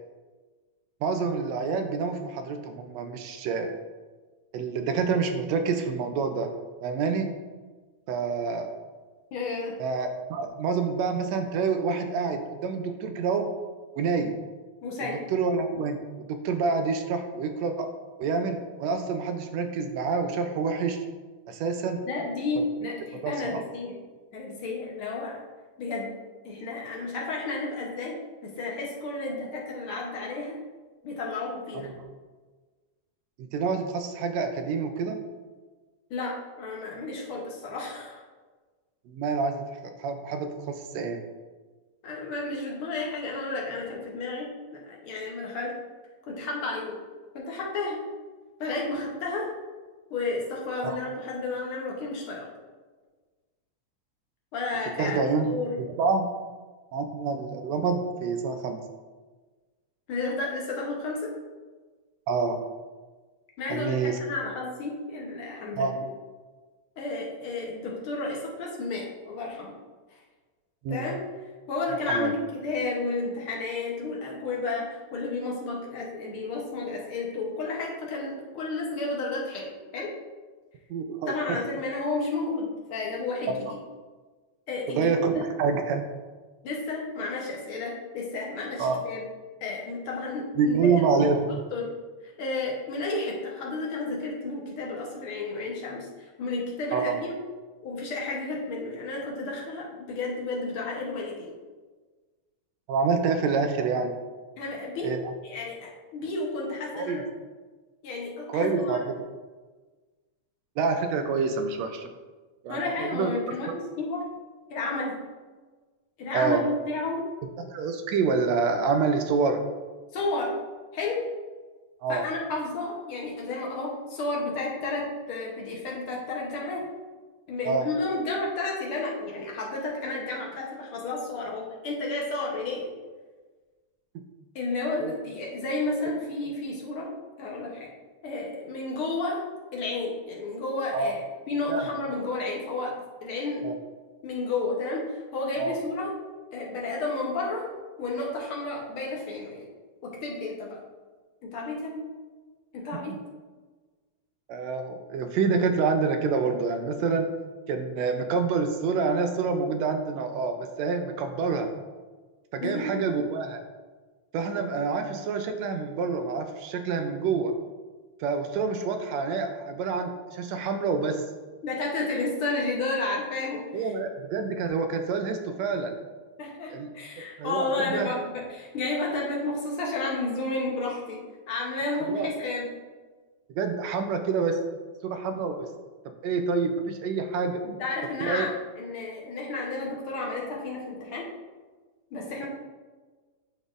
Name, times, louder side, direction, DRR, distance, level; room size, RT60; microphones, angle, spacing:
voice 1, 1.0-3.7 4.5-6.5 6.8-7.3 8.1-8.7 9.8-13.5 14.0-14.3 15.3-17.9 18.2-21.0 21.5-22.0 23.2-23.6 31.7-31.9 33.4-35.2 39.1-41.2 50.8-51.0 55.0-55.5 55.8-56.3 56.9-58.8 62.3-62.6 63.7-64.2 65.8-65.9 70.8-71.1 72.1-72.3 80.9-81.6 83.5-83.7 84.9-86.0 88.8-89.0 90.6-91.5 96.9-97.1 102.9-104.1 105.0-105.3 106.9-107.2 108.5-109.0 110.8-112.1 112.6-113.3 113.7-113.8 116.3-116.6 117.7-119.6 122.0-122.2 127.6-127.9 135.0-135.1 140.9-141.1 141.7-141.9 143.6-143.7 145.6-145.7 153.1-153.2 154.5-157.3 157.7-161.7 162.5-163.6 164.3-167.5 168.2-171.2 173.7-175.9 176.7-176.9 177.4-178.1 182.0-182.3 183.5-184.6 185.1-185.7 186.2-187.6 188.2-188.5, right 5 dB, 80° right, 6 dB, 1.6 m, -27 dB
voice 2, 9.3-9.7 14.8-15.2 22.0-23.9 24.3-25.4 25.8-26.1 26.4-28.2 28.4-30.6 31.0-31.9 36.1-38.2 42.0-45.7 46.3-47.0 47.3-48.0 48.6-49.5 50.1-52.5 54.5-55.2 55.4-55.7 60.1-61.3 63.6-65.9 67.0-69.7 70.9-71.2 71.7-80.1 81.3-83.8 84.7-85.1 85.3-85.4 86.6-89.2 89.6-90.8 91.0-91.4 91.7-91.9 92.4-97.3 97.8-101.5 104.6-105.2 105.4-107.2 108.0-109.0 112.7-114.2 114.7-115.2 116.2-117.2 120.1-120.5 120.9-121.2 122.1-126.8 127.5-132.9 134.5-137.1 137.4-137.9 138.2-139.4 139.7-143.7 144.2-146.1 146.5-147.7 148.0-149.7 150.0-150.8 151.4-152.0 152.7-153.1 162.6-163.0 171.6-173.9 176.4-182.7 187.6-188.5 188.8-191.3 192.1-192.5, left 3 dB, 65° left, -2 dB, 1.4 m, -32 dB
10.0 x 4.1 x 2.5 m, 1.3 s
omnidirectional pair, 3.3 m